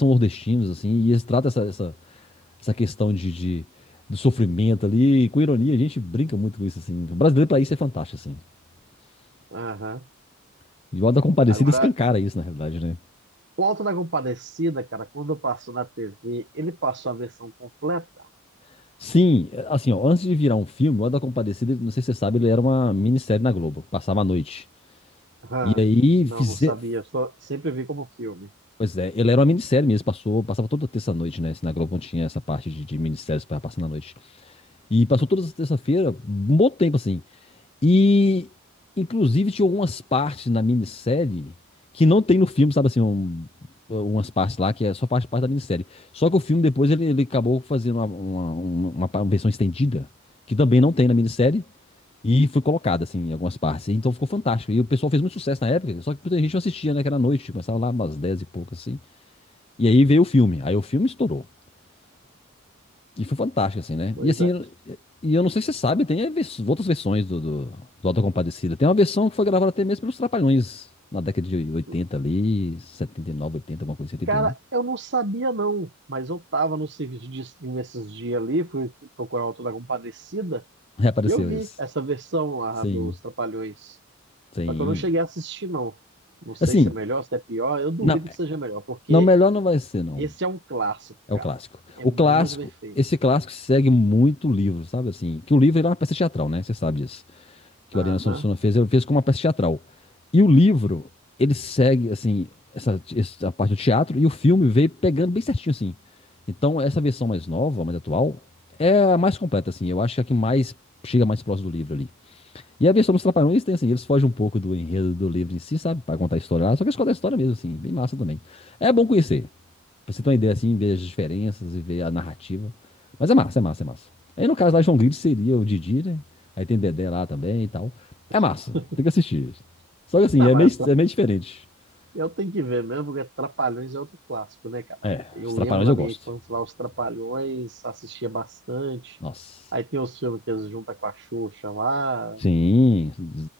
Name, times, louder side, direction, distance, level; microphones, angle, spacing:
voice 1, 0.0-2.3 2.6-3.6 4.1-8.4 10.9-13.0 19.0-24.7 25.6-26.7 28.8-34.6 34.9-37.5 37.8-38.5 39.0-41.5 41.9-43.5 43.9-50.1 50.5-51.6 52.2-59.0 59.8-61.4 63.2-64.6 65.2-74.5 81.0-81.6 82.8-83.1 84.5-85.0 86.6-86.9 88.0-88.2 89.1-90.2 91.3-92.6 93.0-99.8 100.3-101.1 101.4-102.5 102.7-105.9 106.6-108.4 108.8-110.7 111.0-119.5 120.1-122.7 123.2-124.1 124.4-126.2 126.6-129.6 130.1-131.6 135.0-136.2 139.2-139.7 142.4-143.5, left 2 dB, 25° left, 0.5 m, -22 dB
voice 2, 9.5-10.0 11.5-11.9 13.6-18.1 25.4-25.8 26.2-28.5 64.2-64.5 71.9-72.0 74.3-78.9 79.2-80.6 81.2-83.9 84.7-85.9 86.4-89.3 90.2-91.5 92.0-93.0 97.9-98.5 128.7-128.8 130.4-130.9 132.1-135.0 135.3-139.2 139.7-142.4, right 2 dB, 55° right, 1.4 m, -28 dB
head